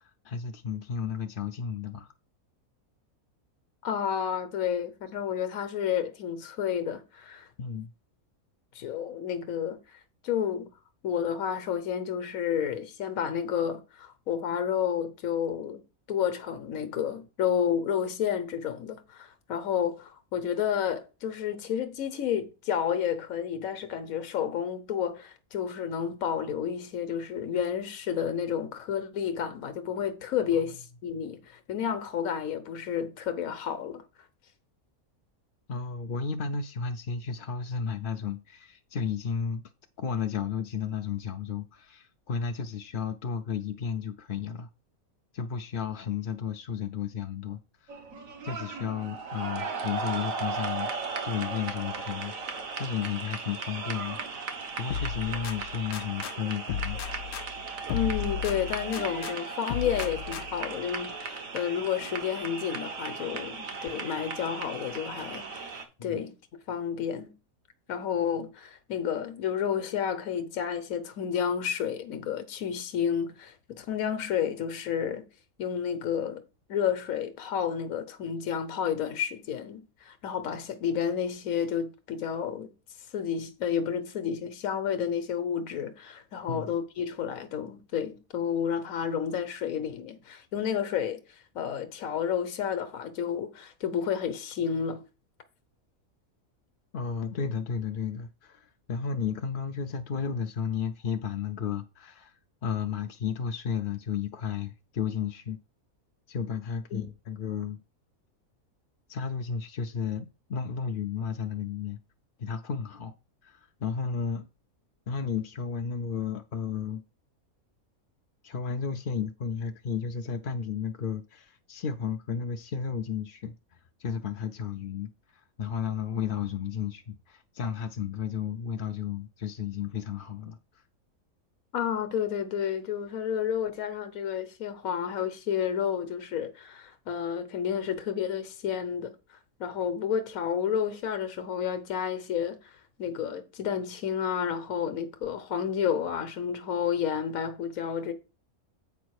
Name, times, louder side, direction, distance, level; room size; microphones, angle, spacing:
voice 1, 0.0-2.1 7.6-7.9 30.5-30.6 35.7-39.7 40.0-44.7 45.3-47.9 48.4-50.9 51.2-52.3 52.8-57.0 66.0-66.2 86.5-86.7 96.9-105.6 106.3-107.8 109.1-112.0 112.4-113.1 113.4-114.5 115.1-117.0 118.4-130.8, left 6 dB, 50° left, 0.6 m, -33 dB
voice 2, 3.8-7.5 8.7-10.7 11.0-15.8 16.1-34.0 57.9-66.3 66.7-67.3 67.9-75.3 75.6-76.4 76.7-82.7 83.1-95.0 106.9-107.1 131.7-148.1, left 8 dB, 70° left, 1.3 m, -31 dB
sound 1, 47.9-65.8, right 4 dB, 70° right, 1.6 m, -36 dB
sound 2, 54.9-56.3 56.7-59.3 59.7-60.7, left 8 dB, 90° left, 1.1 m, -35 dB
8.2 x 5.0 x 4.7 m
omnidirectional pair, 1.5 m